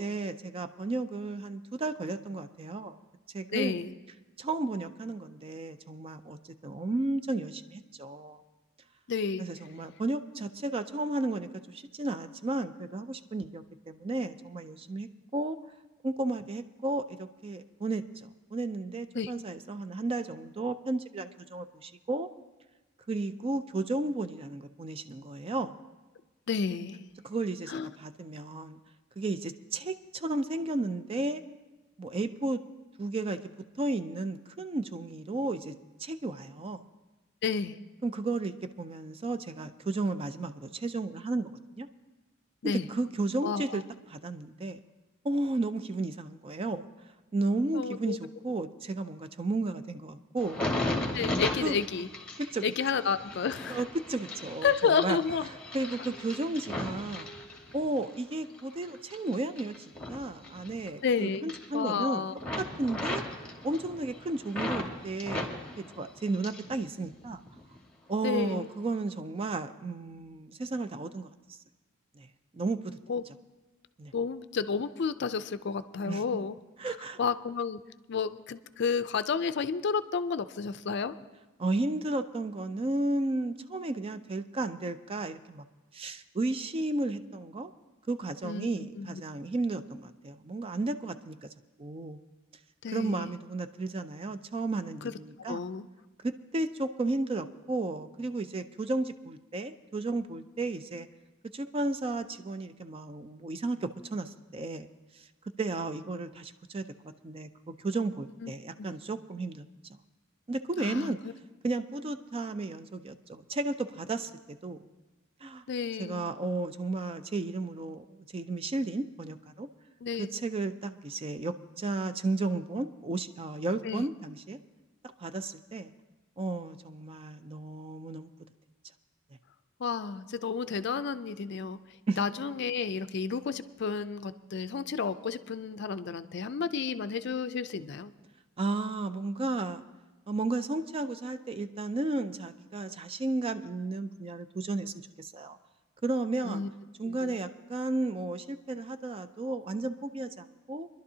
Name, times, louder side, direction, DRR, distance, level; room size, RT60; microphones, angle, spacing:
voice 1, 0.0-3.0 3.3-3.8 4.4-6.4 6.6-8.4 9.4-15.6 16.0-22.3 23.1-25.8 27.2-28.8 29.2-31.4 32.0-32.6 33.0-33.4 33.8-35.7 36.0-36.9 38.0-41.9 42.6-43.8 44.1-44.8 45.2-46.9 47.3-50.6 51.6-51.8 52.4-52.7 53.7-55.2 55.7-57.3 57.7-59.8 60.1-62.3 62.6-63.2 63.6-67.4 68.1-71.3 72.2-72.3 72.5-73.0 74.0-74.1 76.1-76.2 76.8-77.2 81.6-85.7 85.9-87.7 88.1-91.5 91.8-92.2 92.9-95.6 96.2-101.1 101.5-104.9 105.2-105.3 105.6-106.9 107.2-110.0 110.5-111.2 111.6-114.8 115.4-115.6 116.0-119.7 120.2-124.6 125.2-125.9 126.4-128.3 132.1-132.2 138.6-139.8 140.3-145.6 146.0-146.6 147.0-150.9, right 2 dB, 30° right, 10 dB, 0.4 m, -33 dB
voice 2, 3.5-3.9 9.1-9.5 19.1-19.3 26.5-27.1 27.7-27.9 37.4-37.8 42.6-42.9 43.4-43.8 47.7-48.2 51.1-52.1 52.6-53.8 54.6-55.5 61.0-61.5 61.7-62.3 68.2-68.7 73.1-73.2 74.1-76.6 77.2-77.8 78.1-81.2 88.4-88.7 89.0-89.2 92.8-93.3 95.0-95.1 95.5-95.9 108.4-108.5 110.8-111.1 115.7-116.3 120.0-120.3 123.8-124.1 129.8-131.8 132.2-138.1 146.4-146.7 147.1-147.4, left 5 dB, 55° left, 12 dB, 0.4 m, -31 dB
sound 1, 50.4-58.0 58.5-61.1 61.3-62.1 62.4-64.9 65.2-66.8 67.0-67.8 68.3-68.5, left 1 dB, 5° left, 1.4 m, -36 dB
24.5 x 11.5 x 2.8 m, 1.2 s
head